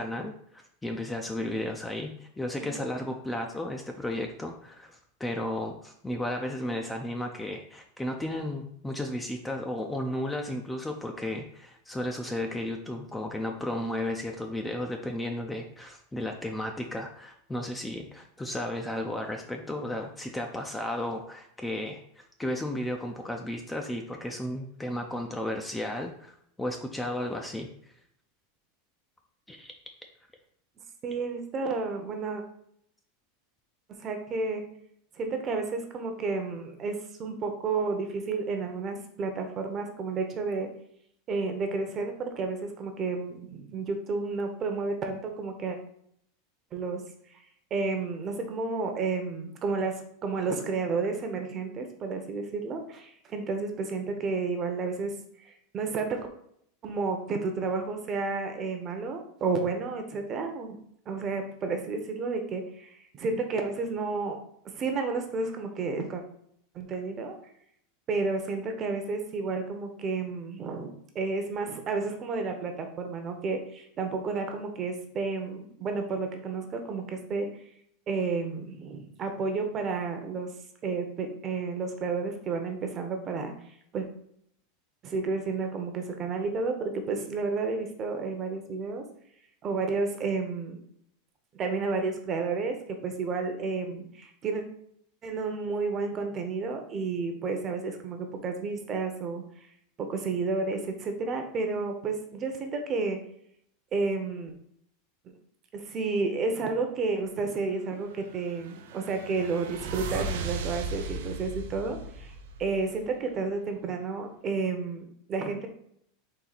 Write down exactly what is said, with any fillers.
canal y empecé a subir videos ahí. Yo sé que es a largo plazo este proyecto, pero igual a veces me desanima que, que no tienen muchas visitas o, o nulas incluso, porque suele suceder que YouTube como que no promueve ciertos videos dependiendo de, de la temática. No sé si tú sabes algo al respecto, o sea, si te ha pasado que, que ves un video con pocas vistas y porque es un tema controversial, o he escuchado algo así. Sí, he visto, bueno, o sea que siento que a veces como que mm, es un poco difícil en algunas plataformas como el hecho de, eh, de crecer porque a veces como que mm, YouTube no promueve tanto como que los, em, no sé cómo, em, como las, como a los creadores emergentes, por así decirlo. Entonces pues siento que igual a veces no es tanto co- como que tu trabajo sea eh, malo o bueno, etcétera. O, o sea, por así decirlo, de que siento que a veces no, sí en algunas cosas como que el con- contenido, pero siento que a veces igual como que mm, es más, a veces como de la plataforma, ¿no? Que tampoco da como que este, mm, bueno, por lo que conozco, como que este eh, apoyo para los, eh, pe- eh, los creadores que van empezando para, pues, seguir creciendo como que su canal y todo, porque pues la verdad he visto eh, varios videos o varios, em, también a varios creadores que pues igual em, tienen un muy buen contenido y pues a veces como que pocas vistas o pocos seguidores, etcétera, pero pues yo siento que em, si es algo que gusta hacer y es algo que te, o sea, que lo disfrutas mientras lo haces y el proceso y todo, eh, siento que tarde o temprano em, la gente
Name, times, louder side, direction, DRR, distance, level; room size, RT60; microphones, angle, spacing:
voice 1, 0.0-27.9 29.5-29.7, left 1 dB, 10° left, 3 dB, 0.4 m, -34 dB
voice 2, 31.0-32.4 34.0-34.6 35.2-40.7 41.3-45.8 46.7-47.0 47.7-55.1 55.4-56.3 56.8-60.8 61.1-64.4 64.7-66.2 66.7-67.3 68.1-77.5 78.1-80.5 80.8-83.5 83.9-84.1 85.0-89.0 89.6-90.8 91.5-94.6 95.2-99.4 100.0-103.2 103.9-104.5 105.7-112.3 112.6-115.7, right 4 dB, 30° right, 5 dB, 0.7 m, -31 dB
sound 1, 108.2-113.1, right 3 dB, 80° right, 0.5 m, -37 dB
4.2 x 2.7 x 4.0 m, 0.69 s
supercardioid pair, 140°, 0 cm